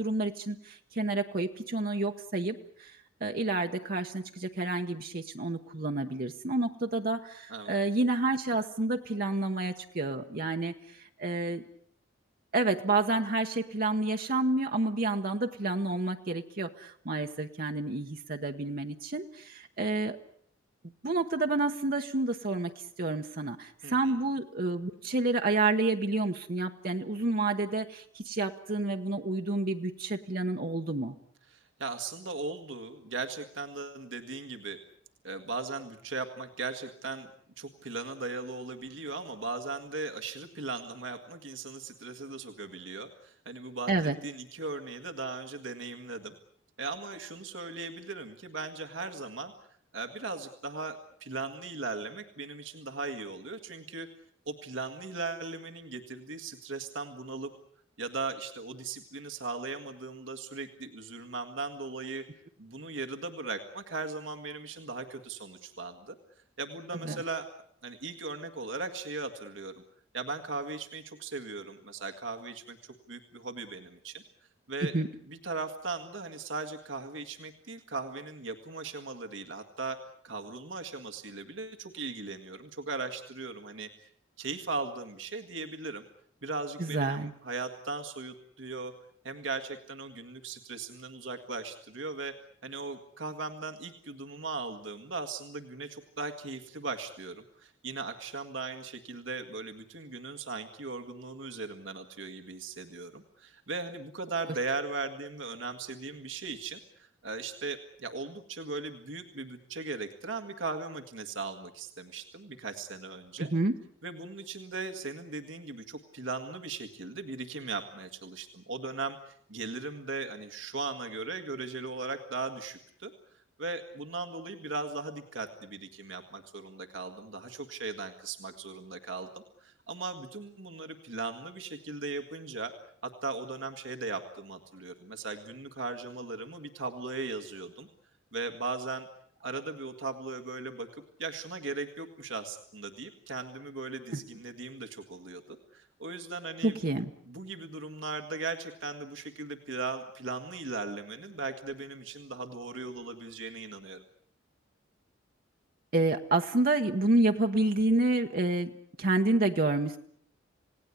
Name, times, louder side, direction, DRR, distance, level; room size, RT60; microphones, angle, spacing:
voice 1, 0.0-11.6 12.5-20.2 21.0-31.2 43.9-44.1 66.9-67.2 74.9-75.1 86.8-87.3 113.4-113.7 144.1-144.2 146.6-147.1 155.9-158.7 159.0-160.0, right 2 dB, 50° right, 4 dB, 1.0 m, -29 dB
voice 2, 23.8-24.2 31.5-34.8 35.2-37.3 37.6-46.3 46.8-49.5 49.9-54.1 54.5-57.5 58.0-62.2 62.6-66.2 66.6-67.5 67.8-69.8 70.1-74.2 74.7-75.0 75.3-80.0 80.2-84.1 84.4-86.0 86.4-88.9 89.2-92.4 92.6-113.5 114.0-132.7 133.0-137.9 138.3-139.1 139.4-146.8 147.3-154.0, right 3 dB, 85° right, 6 dB, 1.8 m, -38 dB
28.5 x 18.0 x 8.5 m, 0.65 s
head